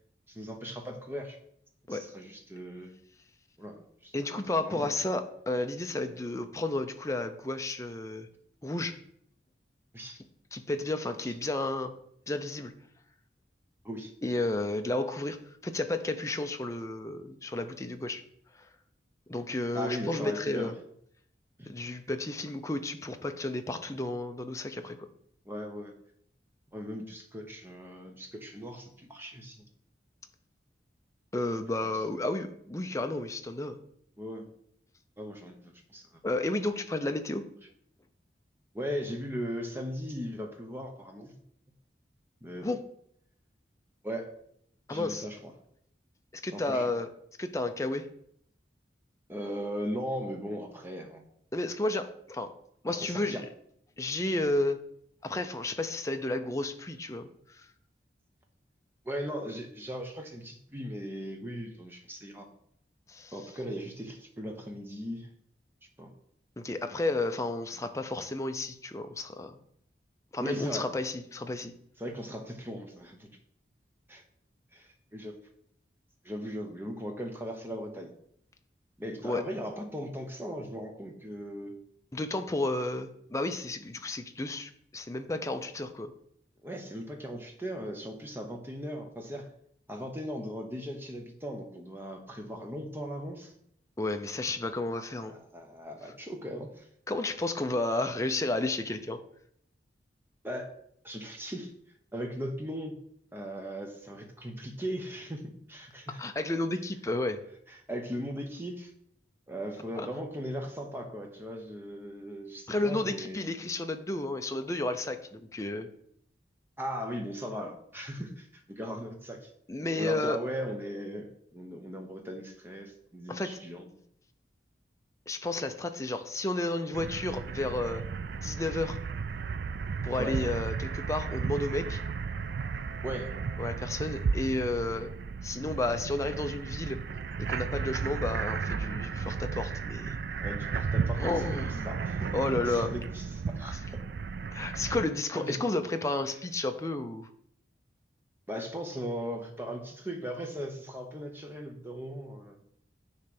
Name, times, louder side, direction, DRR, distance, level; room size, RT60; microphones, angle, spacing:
voice 1, 0.3-1.4 1.9-2.9 3.6-4.9 9.9-10.2 11.2-11.3 13.8-14.1 19.7-20.7 21.6-21.7 25.5-25.9 26.7-29.7 31.8-32.0 34.2-34.4 35.2-36.2 38.7-41.3 42.4-42.7 44.0-44.3 44.9-45.5 46.5-46.8 49.3-51.2 52.9-53.4 59.0-62.5 63.3-65.3 66.0-66.1 70.4-70.9 72.0-73.3 74.1-74.2 74.7-75.3 76.2-78.1 79.0-81.8 86.6-89.5 89.9-93.5 95.3-96.9 100.4-100.7 101.0-101.7 102.1-103.0 103.3-106.2 107.7-108.9 109.5-113.4 116.8-119.5 120.0-123.9 130.2-130.4 133.0-133.3 140.4-142.3 142.6-144.0 144.8-144.9 145.3-145.6 146.3-146.4 148.5-152.6, equal, 10° right, 3 dB, 1.0 m, -38 dB
voice 2, 4.1-8.3 8.6-9.0 10.5-11.9 12.3-12.7 14.2-18.2 19.3-20.7 21.7-25.0 31.3-33.8 36.2-37.4 42.6-42.8 44.9-45.3 46.4-47.1 47.4-48.1 51.5-52.5 52.8-53.4 54.0-54.8 55.2-57.6 63.1-63.3 66.6-69.6 70.3-71.7 79.2-79.4 82.1-86.1 94.0-95.3 97.1-99.2 106.2-107.4 109.9-110.1 112.7-115.9 119.7-120.4 123.3-123.6 125.3-128.0 128.3-129.0 130.0-132.0 133.6-135.1 135.4-137.0 137.4-140.2 141.2-141.8 142.3-142.9 143.7-143.8 144.5-147.3, left 2 dB, 15° left, 6 dB, 0.5 m, -32 dB
sound 1, 126.9-145.0, right 5 dB, 65° right, 0.3 m, -34 dB
9.6 x 3.3 x 5.9 m, 0.69 s
head